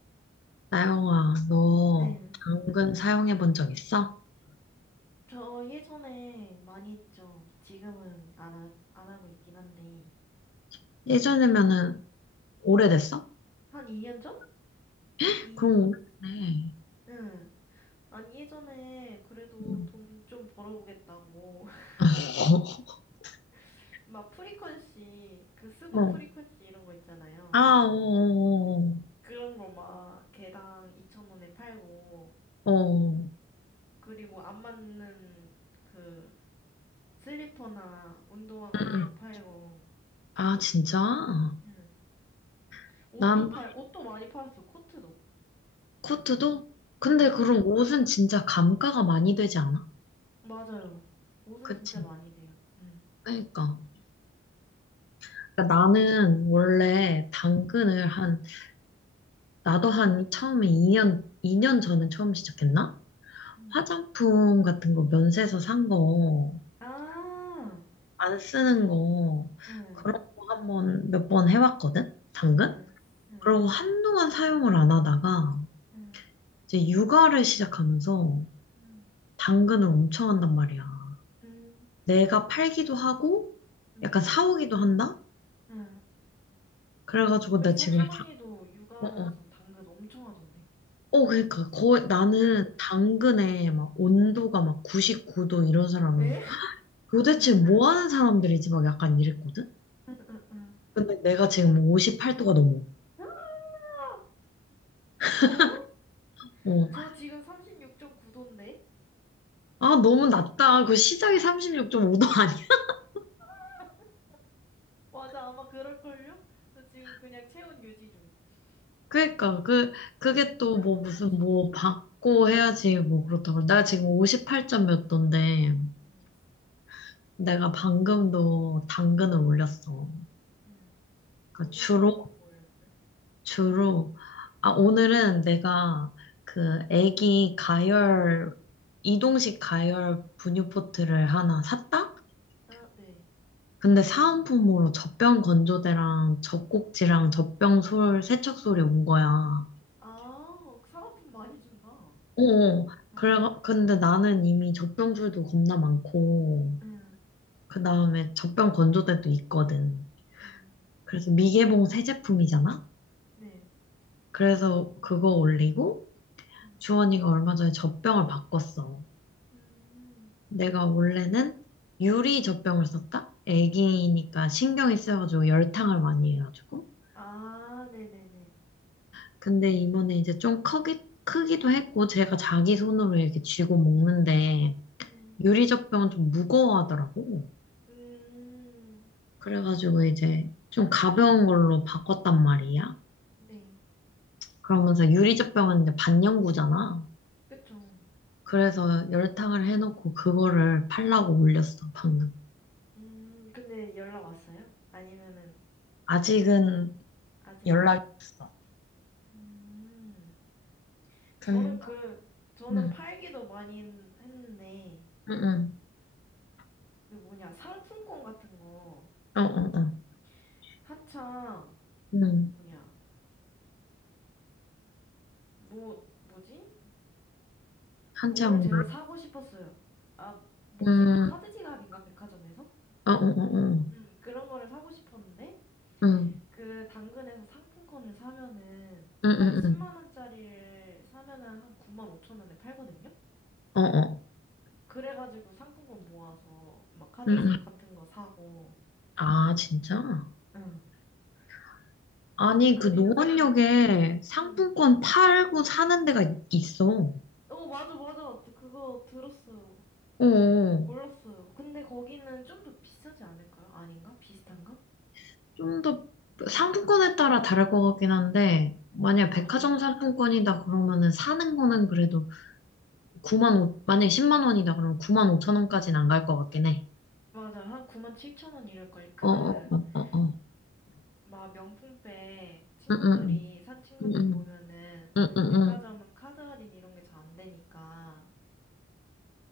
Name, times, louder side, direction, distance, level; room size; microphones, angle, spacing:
voice 1, 0.7-2.1 2.5-4.1 11.1-12.0 12.6-13.2 15.2-16.7 19.7-19.9 22.0-23.0 25.9-26.2 27.5-29.1 32.7-33.3 38.7-39.1 40.4-41.6 42.7-42.8 43.2-43.5 46.0-46.7 47.0-49.8 51.6-52.0 53.3-53.8 55.2-58.7 59.7-62.9 63.3-66.6 68.2-69.7 70.4-72.1 72.3-72.8 73.4-75.7 76.7-78.5 79.4-81.2 82.1-83.5 84.0-85.2 87.1-88.1 89.0-89.3 91.1-96.7 97.1-99.7 101.0-102.9 105.2-105.8 106.4-107.0 109.8-113.2 117.1-117.2 119.1-125.9 126.9-127.1 127.4-130.3 131.5-132.1 133.5-136.1 136.5-138.5 139.0-142.1 143.8-149.7 152.4-156.8 157.7-160.0 160.4-160.6 161.1-162.8 164.3-166.0 166.5-169.0 170.5-171.5 172.0-176.9 179.1-181.0 181.3-184.7 185.4-187.5 189.4-192.9 194.6-197.1 198.5-202.3 206.1-206.9 207.7-208.0 208.4-208.5 211.4-211.8 212.7-212.9 215.3-215.7 219.4-220.0 222.1-222.5 228.2-228.8 230.8-231.3 233.1-233.9 236.0-236.3 239.2-239.8 243.8-244.2 247.3-247.6 249.2-250.3 251.5-251.7 252.4-257.1 260.2-260.9 265.6-266.0 266.4-272.5 273.2-276.8 279.2-280.3 282.9-283.4 284.0-284.4 285.2-285.8, left 4 dB, 60° left, 0.4 m, -24 dB
voice 2, 1.9-2.4 5.3-10.1 13.7-14.4 15.4-15.9 17.1-22.1 23.5-27.7 29.2-32.3 34.0-35.5 35.8-36.4 37.2-39.9 41.6-41.9 42.8-45.2 47.1-47.3 50.4-51.0 51.5-53.0 63.6-63.8 66.8-67.9 69.7-70.1 72.6-72.9 73.3-73.6 75.9-76.2 78.7-79.1 81.4-81.9 83.9-84.2 85.7-86.0 87.6-90.7 96.2-96.6 97.2-97.5 100.1-100.8 103.2-104.2 105.2-105.8 106.5-108.8 113.4-113.8 114.3-114.4 115.1-118.8 120.4-121.9 126.0-126.4 130.6-131.0 131.6-132.9 142.7-143.2 150.0-152.2 153.1-153.4 156.8-157.2 160.4-160.9 163.4-163.7 166.6-166.9 169.5-170.3 177.1-178.5 185.1-185.4 187.9-189.1 193.4-193.8 197.6-198.0 202.9-205.6 207.4-207.9 209.3-210.4 211.1-212.3 212.6-215.1 217.1-219.1 220.2-221.8 222.6-222.9 225.6-226.9 228.3-229.8 230.2-230.4 230.7-232.6 233.9-235.5 235.9-236.1 236.6-243.1 244.9-248.7 250.5-250.8 251.3-251.6 252.8-253.6 254.4-254.7 257.5-259.8 260.9-264.8 269.1-269.7 277.3-280.2 281.2-285.1 285.6-288.3, equal, 15° left, 1.3 m, -46 dB
7.0 x 5.4 x 3.6 m
head